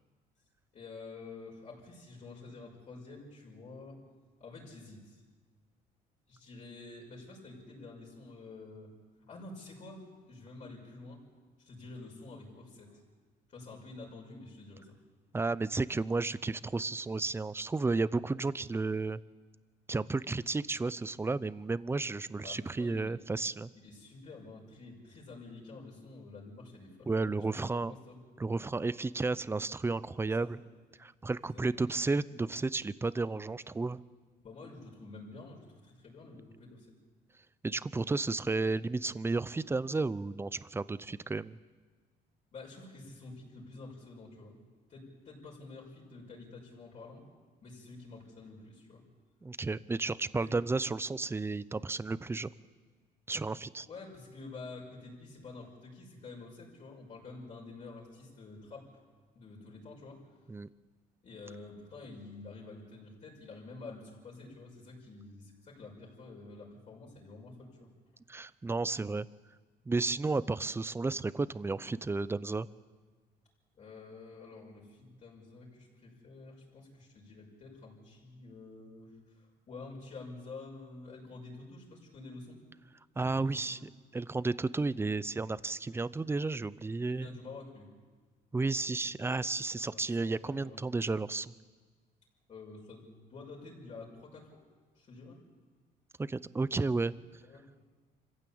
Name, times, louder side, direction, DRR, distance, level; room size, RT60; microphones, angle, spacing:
voice 1, 0.7-4.0 4.4-5.2 6.3-8.9 9.3-11.2 11.6-13.0 13.5-14.9 22.4-23.1 23.7-27.1 27.7-28.2 30.2-30.5 31.4-31.8 34.4-36.9 42.5-44.6 44.9-47.2 47.6-49.0 50.4-50.5 53.8-58.9 59.3-60.2 61.2-67.9 73.7-82.6 83.4-83.8 87.1-87.9 89.8-90.8 92.5-94.6 94.9-95.4 97.4-97.6, left 3 dB, 45° left, -4 dB, 6.1 m, -49 dB
voice 2, 15.3-19.2 19.9-23.7 27.1-27.9 28.4-30.6 31.0-34.0 37.6-41.6 49.4-52.5 53.3-53.9 60.5-60.7 68.3-69.3 69.9-72.7 83.2-83.8 84.1-87.3 88.5-91.5 96.2-97.1, right 3 dB, 15° right, 17 dB, 0.6 m, -32 dB
25.5 x 15.5 x 8.6 m, 1.4 s
cardioid pair, 110°, 17 cm